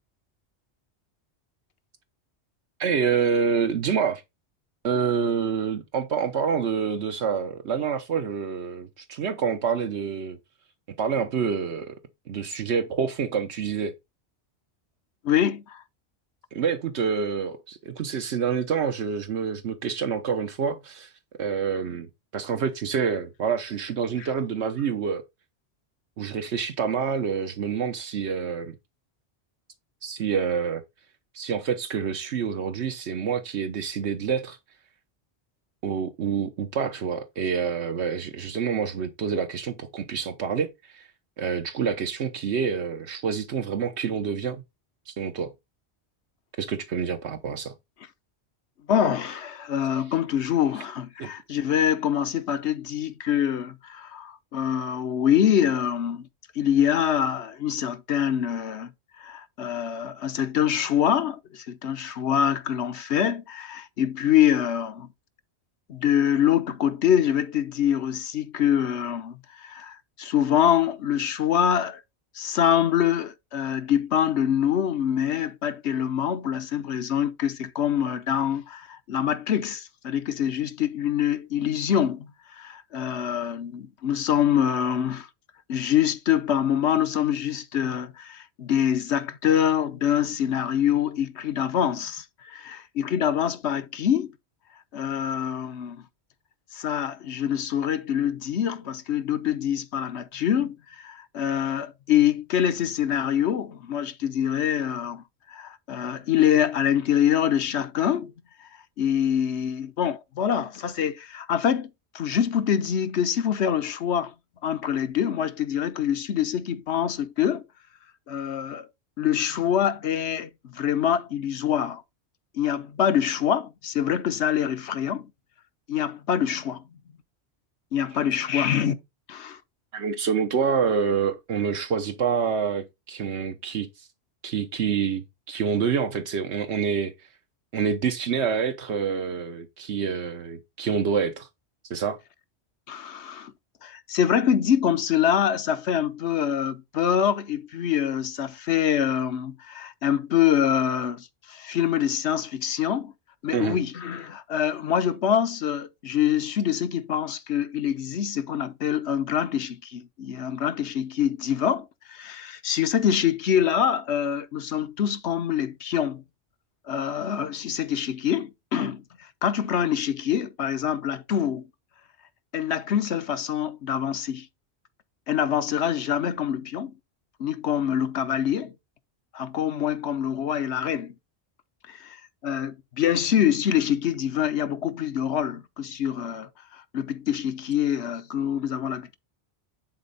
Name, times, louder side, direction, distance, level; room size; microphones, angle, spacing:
voice 1, 2.8-4.2 4.8-10.4 11.0-11.9 12.3-13.9 16.5-21.1 21.4-22.1 22.3-25.2 26.2-28.7 30.0-30.8 31.3-34.6 35.8-41.1 41.4-44.6 45.1-45.5 46.6-47.7 49.9-50.0 51.2-51.3 129.9-134.1 134.4-137.3 137.7-141.5 141.9-142.2 153.5-153.8, right 6 dB, 85° right, 1.2 m, -27 dB
voice 2, 15.2-15.8 24.2-24.3 48.9-56.3 56.5-58.9 59.2-65.1 65.9-72.0 72.3-85.3 85.7-94.3 94.9-96.0 96.7-108.3 109.0-114.3 114.6-117.6 118.3-118.9 119.2-122.0 122.5-125.3 125.9-126.8 127.9-129.0 129.3-129.6 142.9-143.5 143.8-153.1 153.4-166.2 166.9-169.0 169.4-171.6 172.5-174.5 175.3-176.9 177.4-178.7 179.3-181.1 181.9-189.2, left 9 dB, 85° left, 1.2 m, -25 dB
10.5 x 4.3 x 4.0 m
omnidirectional pair, 1.1 m